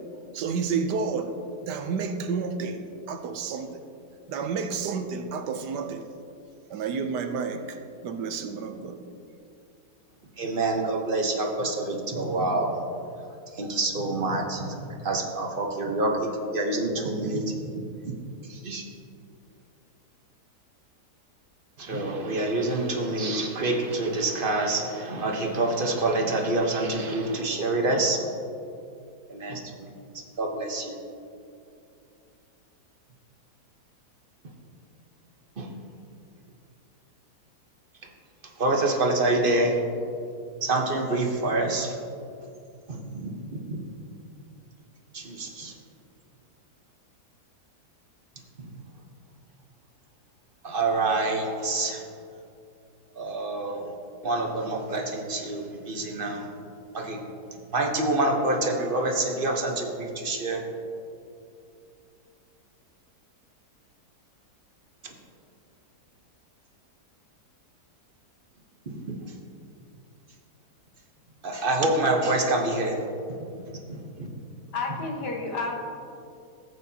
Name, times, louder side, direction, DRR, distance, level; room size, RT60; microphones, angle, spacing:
voice 1, 0.3-1.3 1.6-3.8 4.3-6.0 6.7-7.8 8.0-9.0, right 5 dB, 90° right, 7 dB, 1.3 m, -30 dB
voice 2, 10.4-12.7 13.5-17.7 18.0-18.2 18.5-18.9 21.8-28.3 29.3-30.0 30.4-31.0 35.6-35.7 38.6-39.8 40.6-42.0 42.9-43.8 45.1-45.7 48.6-48.7 50.6-52.0 53.2-53.9 54.2-56.5 56.9-57.2 57.5-60.6 65.0-65.1 68.9-69.2 71.4-73.0 73.5-73.6 73.9-74.3 74.9-75.3, right 2 dB, 35° right, 2 dB, 1.1 m, -27 dB
voice 3, 74.7-75.7, left 3 dB, 90° left, 1 dB, 2.0 m, -30 dB
16.5 x 8.3 x 2.8 m, 2.5 s
omnidirectional pair, 1.7 m